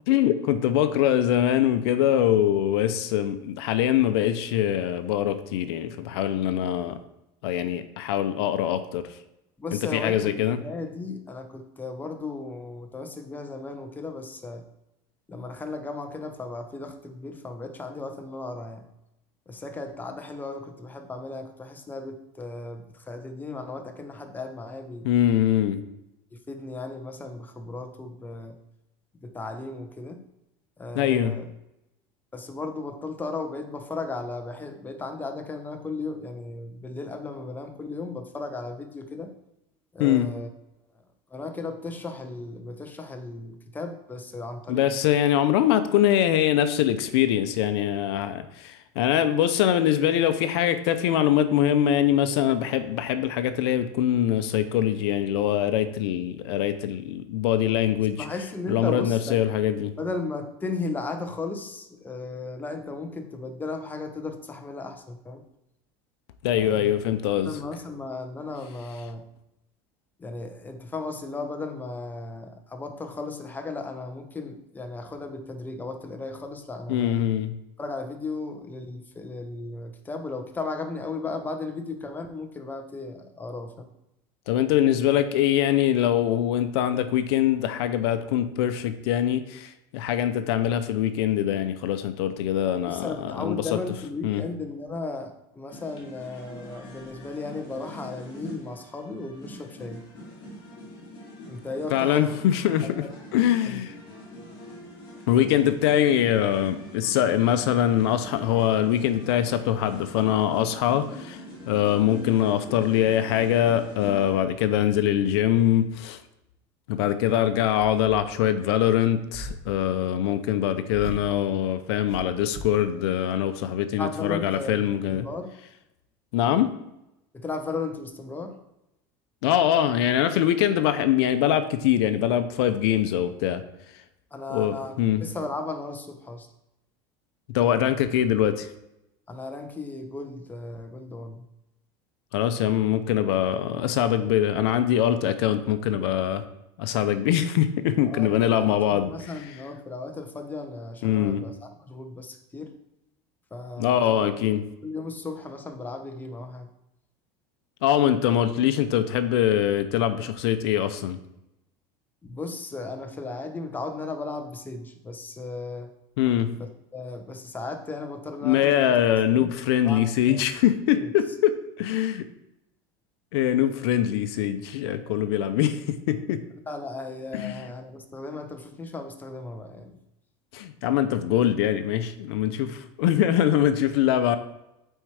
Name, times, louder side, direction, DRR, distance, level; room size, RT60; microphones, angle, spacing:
voice 1, 0.1-7.0 7.4-9.1 9.9-10.6 25.0-25.8 30.9-31.4 40.0-40.3 44.7-58.3 58.7-59.9 66.4-67.6 76.9-77.5 84.5-93.6 94.2-94.4 101.9-103.0 103.3-104.0 105.3-111.4 111.7-116.2 116.9-125.3 126.3-126.8 129.4-133.6 134.5-135.2 137.5-138.7 142.3-146.4 146.8-149.1 151.0-151.4 153.8-154.6 157.8-161.2 166.2-166.5 168.4-172.3 173.3-176.4 177.3-177.6 180.5-184.4, left 11 dB, 85° left, 11 dB, 0.6 m, -23 dB
voice 2, 9.6-14.6 15.3-18.9 19.5-25.1 26.3-28.6 29.2-30.2 30.8-31.4 32.3-39.3 39.9-40.5 41.3-44.9 58.1-59.5 60.0-65.5 66.6-66.9 67.4-69.2 70.2-77.2 77.8-83.9 92.8-100.0 101.5-102.4 102.8-103.1 103.6-103.8 124.0-125.5 127.3-128.6 134.3-136.5 139.3-141.4 148.0-148.8 149.0-152.8 153.5-154.5 154.8-156.7 162.2-165.9 166.6-166.7 166.9-168.9 169.4-169.5 169.8-170.4 170.9-171.1 176.7-179.9, left 3 dB, 15° left, 5 dB, 0.9 m, -35 dB
sound 1, 95.7-114.7, equal, 40° left, 2.3 m, -43 dB
sound 2, 117.8-118.4 119.3-119.8 120.9-121.4 122.1-122.8, right 1 dB, 50° right, 2.2 m, -39 dB
7.9 x 4.4 x 4.8 m, 0.87 s
supercardioid pair, 130°, 13 cm